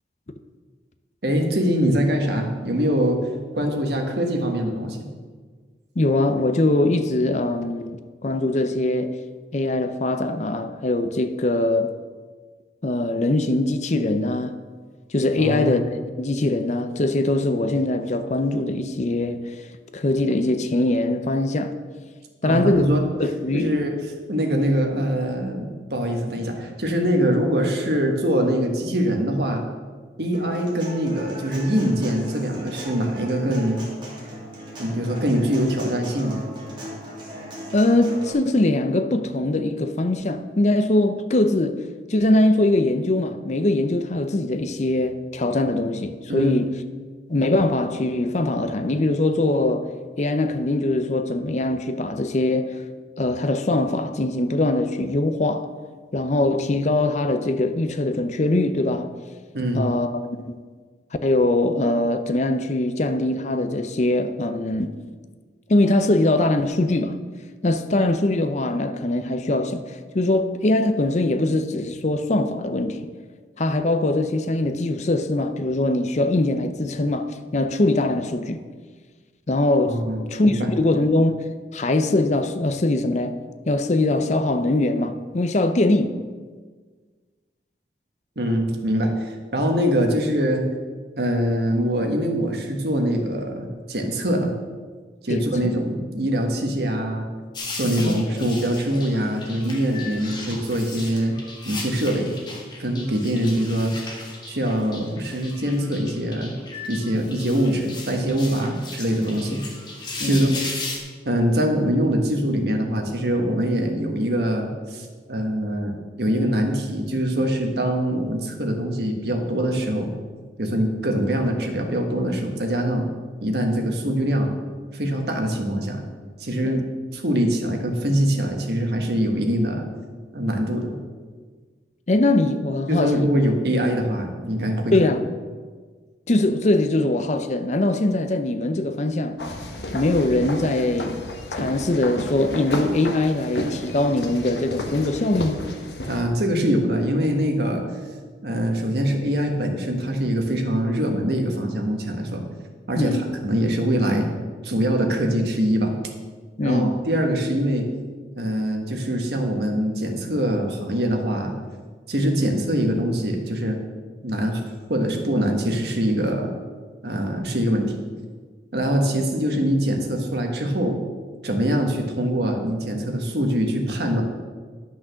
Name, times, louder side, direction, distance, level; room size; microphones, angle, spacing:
voice 1, 1.2-3.2 3.5-5.1 15.4-15.8 22.4-23.0 23.5-23.9 24.3-29.6 30.2-33.8 34.8-36.4 46.3-46.6 59.5-59.8 79.8-80.7 88.3-90.6 91.2-94.5 95.2-97.3 97.7-101.3 101.6-102.3 102.8-103.9 104.5-106.5 106.9-109.6 110.2-110.5 111.2-120.1 120.6-123.1 123.4-124.5 124.9-126.0 126.4-126.8 127.1-129.9 130.3-130.9 132.9-134.9 146.1-147.8 148.4-152.4 152.9-153.2 153.4-154.3 154.6-155.9 156.6-157.9 158.4-161.5 162.1-163.8 164.2-164.6 164.9-166.5 167.0-168.0 168.7-171.0 171.4-174.2, equal, 65° right, 1.6 m, -23 dB
voice 2, 6.0-9.2 9.5-11.9 12.8-14.6 15.1-15.8 16.2-19.6 19.9-21.8 22.4-22.9 23.2-23.7 37.7-41.8 42.1-46.7 47.3-52.8 53.2-55.7 56.1-59.1 59.7-60.6 61.2-65.0 65.7-67.2 67.6-69.8 70.1-73.0 73.6-78.6 79.5-80.0 80.3-81.4 81.7-83.4 83.7-86.2 95.3-95.4 98.0-98.5 110.2-110.5 126.6-126.8 132.1-133.3 134.9-135.3 136.3-139.4 139.9-141.2 141.5-145.6 152.9-153.3 156.6-157.0, left 2 dB, 40° left, 0.6 m, -22 dB
Human voice / Acoustic guitar, 30.3-38.3, equal, 30° right, 2.7 m, -38 dB
sound 1, 97.5-111.0, left 3 dB, 25° left, 1.6 m, -37 dB
sound 2, 139.4-146.2, left 1 dB, 75° left, 1.2 m, -32 dB
11.0 x 6.1 x 6.3 m
head